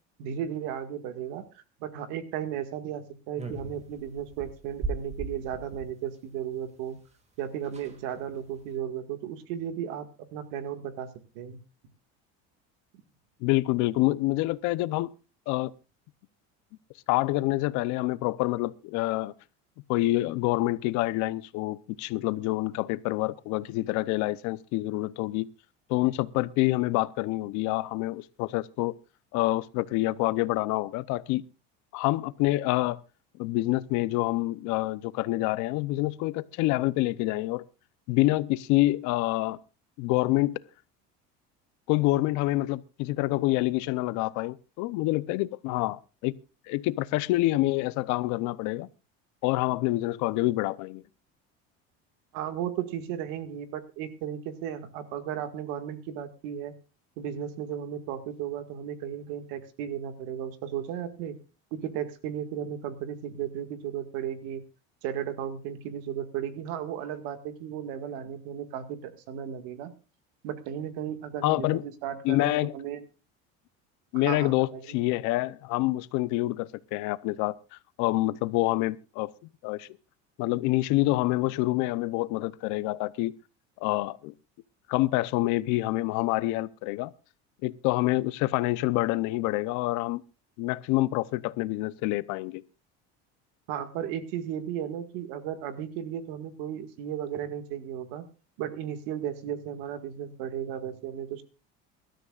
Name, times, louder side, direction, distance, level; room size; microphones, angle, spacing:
voice 1, 0.2-7.0 7.4-11.1 11.3-11.6 52.3-56.7 57.2-61.4 61.7-64.6 65.0-69.9 70.4-73.0 74.1-75.0 93.7-98.2 98.6-101.4, right 9 dB, 85° right, 2.0 m, -35 dB
sound 1, 3.4-5.9 7.1-7.2 7.4-7.5 7.6-8.0 8.5-8.7, right 3 dB, 20° right, 2.3 m, -38 dB
voice 2, 13.4-15.1 15.5-15.7 17.1-19.3 19.9-25.5 25.9-28.9 29.3-31.4 31.9-33.0 33.4-37.6 38.1-39.6 40.0-40.6 41.9-46.3 46.7-48.9 49.4-51.0 71.4-71.8 72.2-72.7 74.1-79.3 79.6-79.9 80.4-83.3 83.8-84.3 84.9-87.1 87.6-90.2 90.6-92.6, left 18 dB, 75° left, 0.8 m, -27 dB
23.5 x 13.0 x 2.5 m
cardioid pair, 140°, 30 cm